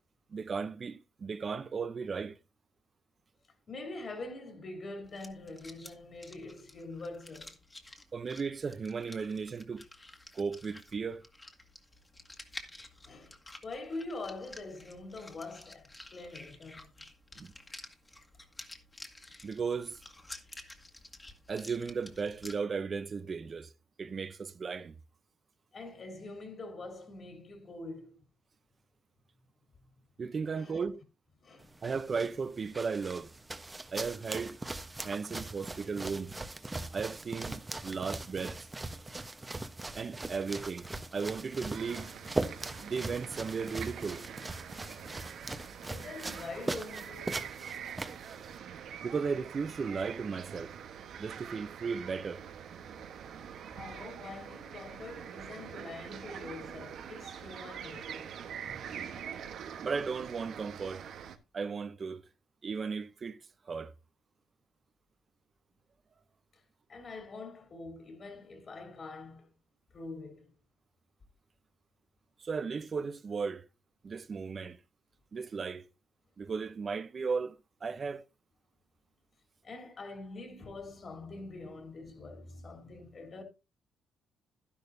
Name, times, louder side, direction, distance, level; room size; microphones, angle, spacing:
voice 1, 0.3-2.4 8.1-9.8 10.3-11.2 17.4-17.5 19.4-20.0 21.5-23.7 24.0-24.9 30.2-31.0 31.8-33.3 33.9-34.6 35.0-36.3 36.9-38.6 40.0-42.1 42.8-44.2 49.0-50.8 51.2-52.4 59.8-61.0 61.5-62.2 62.6-63.4 63.7-63.9 72.4-73.6 74.0-74.8 75.3-75.9 76.4-78.2, right 5 dB, 40° right, 0.7 m, -35 dB
voice 2, 3.7-7.5 13.1-16.9 25.7-28.2 30.5-30.8 31.4-31.7 35.8-35.9 37.8-38.0 45.9-47.5 53.7-58.3 58.6-58.8 59.1-59.2 66.9-69.5 69.9-70.5 79.6-83.4, left 2 dB, 45° left, 3.3 m, -44 dB
sound 1, 5.0-22.5, left 1 dB, 15° left, 1.9 m, -51 dB
sound 2, 31.6-48.6, right 2 dB, 20° right, 1.0 m, -40 dB
sound 3, 41.7-61.4, right 8 dB, 70° right, 1.2 m, -45 dB
11.5 x 11.0 x 2.7 m
cardioid pair, 90°, 0 cm